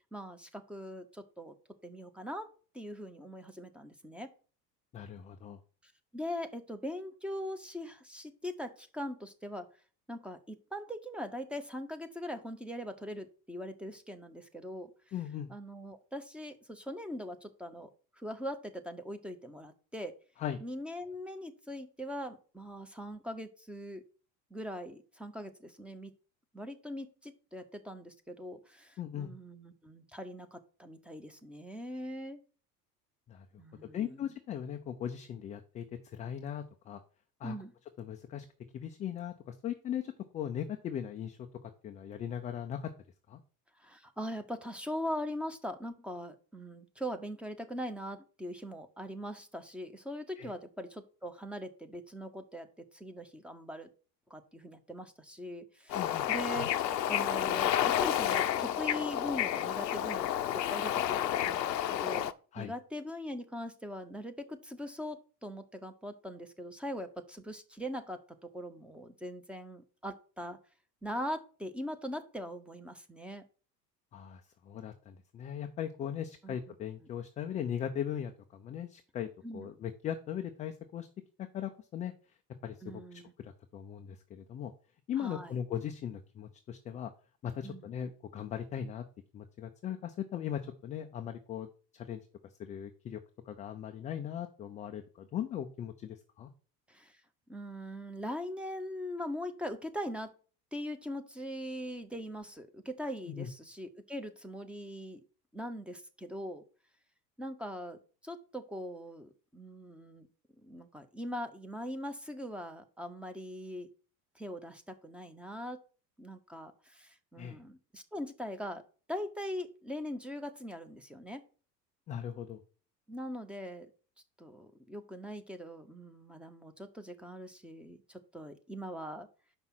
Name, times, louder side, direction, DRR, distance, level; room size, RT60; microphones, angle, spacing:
voice 1, 0.1-1.5 1.8-2.5 2.7-4.3 5.8-9.7 10.1-14.9 15.5-17.9 18.2-20.1 20.6-24.0 24.5-26.1 26.5-32.4 33.6-34.2 37.4-37.7 43.8-53.9 54.3-56.7 57.1-62.3 62.5-70.6 71.0-73.4 76.4-76.7 79.4-79.7 82.8-83.3 85.2-85.6 87.6-87.9 96.9-97.2 97.5-100.3 100.7-105.2 105.5-106.6 107.4-110.3 110.6-113.9 114.3-115.8 116.2-118.8 119.1-121.4 123.1-123.9 124.4-129.3, equal, ahead, 7 dB, 0.9 m, -41 dB
voice 2, 4.9-5.6 15.1-15.5 20.4-20.6 29.0-29.3 33.3-33.5 33.8-37.0 37.4-37.6 38.0-38.5 38.7-42.9 43.3-43.4 50.4-50.5 55.9-56.3 62.5-62.7 74.1-81.1 81.4-82.1 82.6-82.8 83.1-84.7 85.1-87.1 87.4-89.0 89.3-91.7 91.9-92.2 92.6-93.2 93.5-96.5 103.3-103.5 117.4-117.6 122.1-122.6, left 9 dB, 15° left, 6 dB, 0.3 m, -39 dB
Bird / Ocean, 55.9-62.3, left 11 dB, 80° left, 0.6 m, -30 dB
6.1 x 5.4 x 6.0 m, 0.39 s
hypercardioid pair, 75°, 50 cm